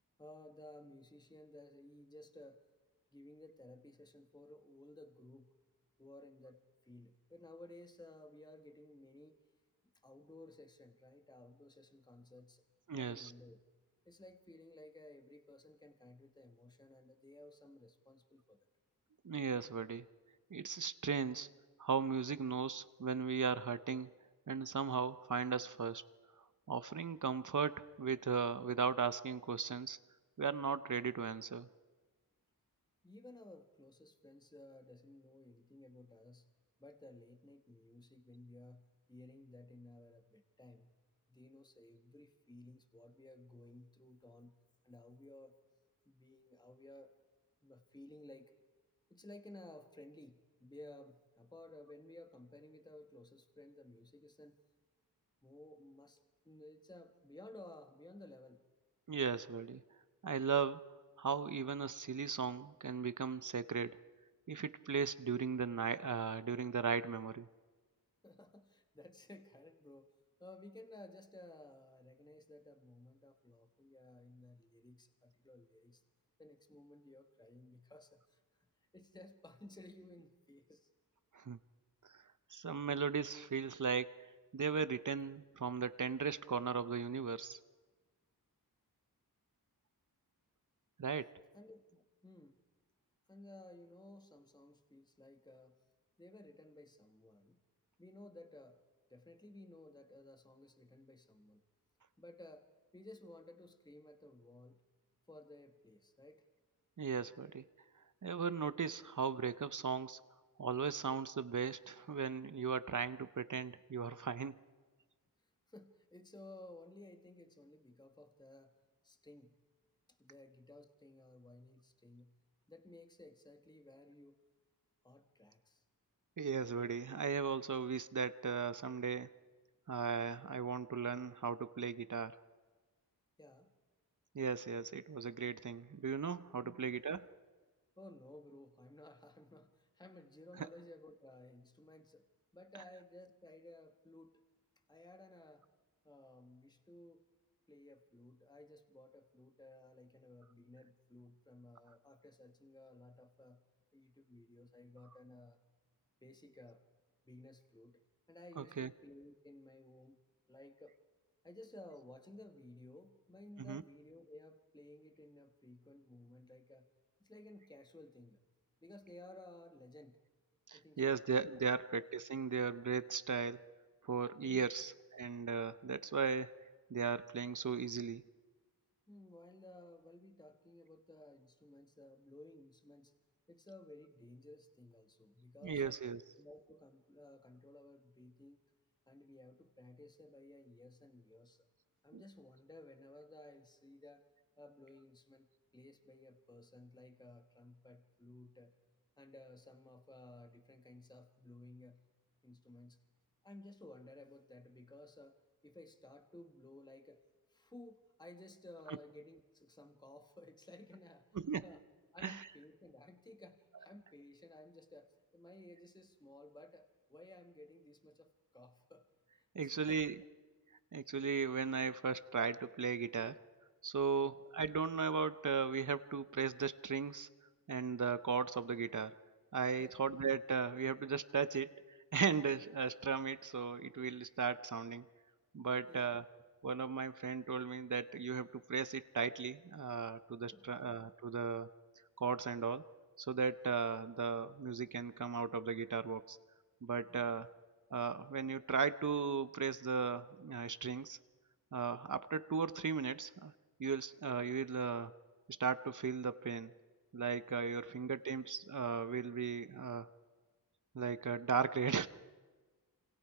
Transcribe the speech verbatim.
Uh, the musician, the, he just uh, giving a therapy session for all the group who are in that field. But nowadays uh, we are getting many outdoor session, right? Outdoor session concerts for Yes. indoor. It's like feeling like uh, every person can connect with the emotion and they have some responsible for that. Yes, buddy. It's strange how music knows when we are hurting and somehow find us first, offering comfort with uh, without asking questions we are not ready to answer. Even our closest friends uh, doesn't know anything about us, but the late night music when we are hearing that in our bedtime, they knows every feelings what we are going through on and how we are being, how we are feeling like. It's like in a friendly. We are apart uh, when we are comparing with our closest friend, the music is an more must. It's a beyond uh, beyond the level. Yes, buddy. I love how even a silly song can become sacred if it plays during the night uh, during the right memory. That's uh, correct, bro. Uh, we can uh, just uh, recognize that a moment of laughing uh, in the lyrics, particular lyrics. The next moment you're crying because it's just punched you in the face. Some melodies feels like they were written from the tenderest corner of the universe, right? And hmm, and uh, you know, some songs feels like uh, they were written by someone. We know that uh, definitely we know that uh, the song is written by someone, but uh, we just wanted to scream at the wall for their place, right? Yes, buddy. Ever notice how breakup songs always sounds the best when you are trying to pretend you are fine? It's uh, only I think it's only because of the string, the guitar string or vinyl string that makes exactly where you heart cracks. Yes, buddy. I have also wished that uh, someday uh, I want to learn how to play guitar. Yeah. Yes, yes, it was a great thing. Do you know how to play guitar? Oh no, bro. I'm not. I'm not. I'm at zero knowledge about uh, instruments. But I just tried a flute. I had an uh, um, wish to play a flute. I just bought a flute, uh, like an, a beginner flute from uh, after searching a lot of uh, YouTube videos. I got an uh, basic uh, beginner's flute, and I used to Okay. play it in my home. Like uh, I just uh, watching the video. But in the Mm-hmm. video, they are playing it in a frequent movement, like a it's like a casual thing because they are a legend. I think Yes, so. they they are practicing their breath style for Hmm. years, and uh, that's why they are playing so easily. Hmm, while uh, while we talking about the instruments, uh, blowing instruments, it's a very dangerous thing also because uh, Yes, yes. we have to con- uh, control our breathing and we have to practice uh, by uh, years and years. I'm just wonder whenever the, I see the uh, blowing instrument placed by a person like a trumpet, flute, uh, and uh, some of uh, different kinds of blowing uh, instruments. I'm just wonder about that because uh, if I start to blow like who I just uh, getting s- some cough. It's like an uh, uh, I'm patient. I think uh, I'm patient. I'm just uh, my age is small, but uh, why I'm getting this much of cough? It's like Actually, actually, when I first tried to play guitar, yeah. so I don't know about uh, we have to press the strings and the chords of the guitar. I thought that uh, we have to just touch it and uh, strum it so it will start sounding. But Yeah. uh, one of my friend told me that you have to press it tightly uh, to the str- uh, to the chords and all, so that uh, the music can come out of the guitar box. But uh, uh, when you try to press the uh, strings uh, after two or three minutes uh, you will s- uh, you will uh, start to feel the pain like uh, your fingertips uh, will be uh, like a dark red.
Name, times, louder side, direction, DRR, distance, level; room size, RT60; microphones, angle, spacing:
voice 1, 0.2-2.6 3.1-5.5 6.0-9.4 9.8-12.6 12.9-13.6 14.0-18.7 33.0-36.5 36.8-40.9 41.3-44.6 44.8-45.6 46.0-47.2 47.6-48.5 49.1-54.6 55.4-58.6 68.2-70.1 70.4-76.0 76.4-80.9 91.5-92.6 93.3-95.8 96.2-97.6 98.0-98.8 99.1-101.6 102.2-104.8 105.3-106.5 115.7-118.8 119.0-119.6 120.1-122.4 122.7-124.4 125.0-125.8 133.4-133.8 136.6-137.0 138.0-142.3 142.5-144.4 144.9-145.7 146.0-147.2 147.7-153.6 153.9-155.6 156.2-156.8 157.2-158.0 158.3-160.2 160.5-161.0 161.4-166.9 167.2-168.4 168.8-170.2 170.7-171.2 171.5-171.7 174.4-174.7 179.1-183.1 183.5-186.0 186.4-188.6 189.1-191.6 192.0-194.2 194.6-198.8 199.2-202.0 202.4-203.0 203.4-207.2 207.5-211.8 212.1-219.1 219.3-220.0 224.1-224.4 229.8-230.0 235.9-236.2 240.5-240.9 247.1-247.4 257.9-258.0, left 1 dB, 10° left, 7 dB, 1.3 m, -57 dB
voice 2, 12.9-13.3 19.2-20.0 20.5-21.5 21.8-24.1 24.5-26.0 26.7-30.0 30.4-31.7 59.1-59.8 60.2-60.8 61.2-64.0 64.5-67.5 81.3-81.6 82.5-84.1 84.5-87.6 91.0-91.3 107.0-107.6 108.2-110.2 110.6-114.6 126.4-129.3 129.9-132.3 134.3-137.2 158.6-158.9 163.6-163.8 170.7-173.6 174.0-176.5 176.9-178.2 185.6-186.2 192.1-192.2 211.5-211.6 212.2-212.4 219.5-220.2 220.9-223.4 223.8-227.3 227.7-229.1 229.5-235.1 235.5-236.2 236.6-241.7 242.2-242.8 243.2-246.4 246.8-247.5 247.9-251.2 251.7-253.5 253.8-255.1 255.5-256.7 257.1-260.1 260.9-262.1, right 6 dB, 50° right, 15 dB, 0.7 m, -37 dB
28.0 x 25.5 x 4.8 m, 1.3 s
wide cardioid pair, 70°, 39 cm